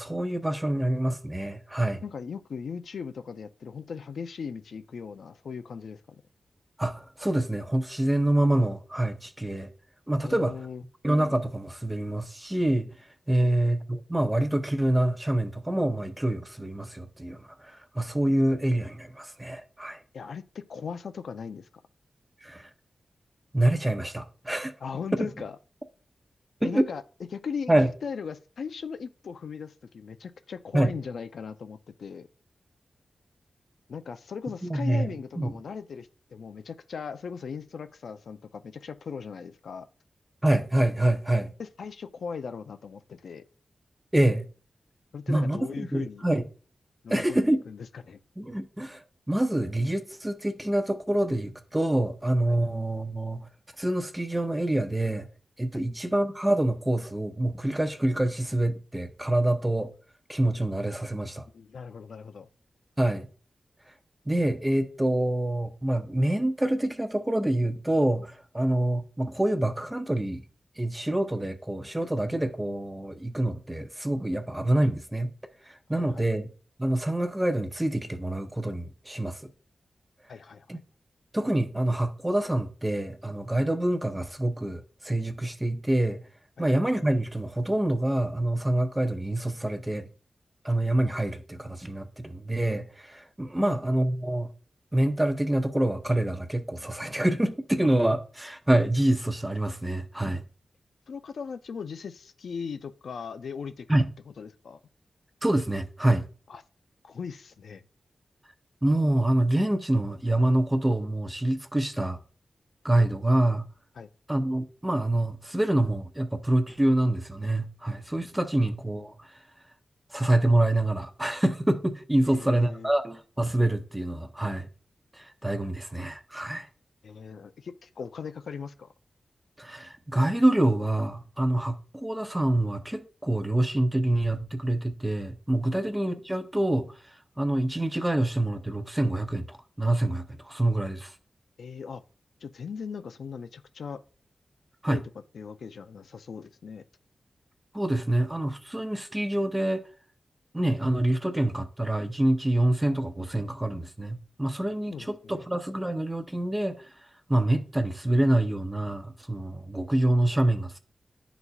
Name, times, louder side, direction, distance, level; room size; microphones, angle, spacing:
voice 1, 0.0-2.0 6.8-9.7 10.1-10.6 11.0-12.9 13.3-20.0 22.4-22.7 23.5-24.7 25.1-25.3 26.6-26.9 27.7-27.9 30.7-30.9 34.6-35.6 40.4-41.5 44.1-44.5 45.3-46.5 47.1-47.6 48.4-53.5 53.8-55.3 55.6-59.9 60.3-61.5 63.0-63.3 64.3-70.4 70.8-75.3 75.6-76.5 76.8-79.4 80.7-80.8 81.3-86.2 86.6-90.1 90.6-94.5 94.9-100.4 103.9-104.1 105.4-106.3 108.8-112.2 112.8-113.7 114.3-119.4 120.1-124.7 125.1-126.7 129.6-137.0 137.4-141.1 144.8-145.0 147.7-149.9 150.5-156.9 157.3-160.8, right 1 dB, 10° right, 0.5 m, -26 dB
voice 2, 2.0-6.2 10.2-10.8 13.4-13.5 20.1-21.7 24.8-25.6 26.6-27.0 27.3-27.7 28.0-32.3 33.9-39.9 41.6-43.5 45.1-46.2 47.0-48.2 52.5-52.6 55.7-55.9 61.5-62.5 75.9-76.2 80.3-80.8 86.6-86.7 93.6-93.8 101.1-104.0 104.4-104.8 106.5-106.6 107.0-107.8 114.0-114.1 122.2-122.9 127.0-128.9 135.7-135.8 141.6-142.0 142.4-144.0 144.9-145.0 145.3-146.8 154.9-155.5, left 6 dB, 85° left, 0.4 m, -38 dB
11.0 x 4.0 x 2.3 m
wide cardioid pair, 180°, 0 cm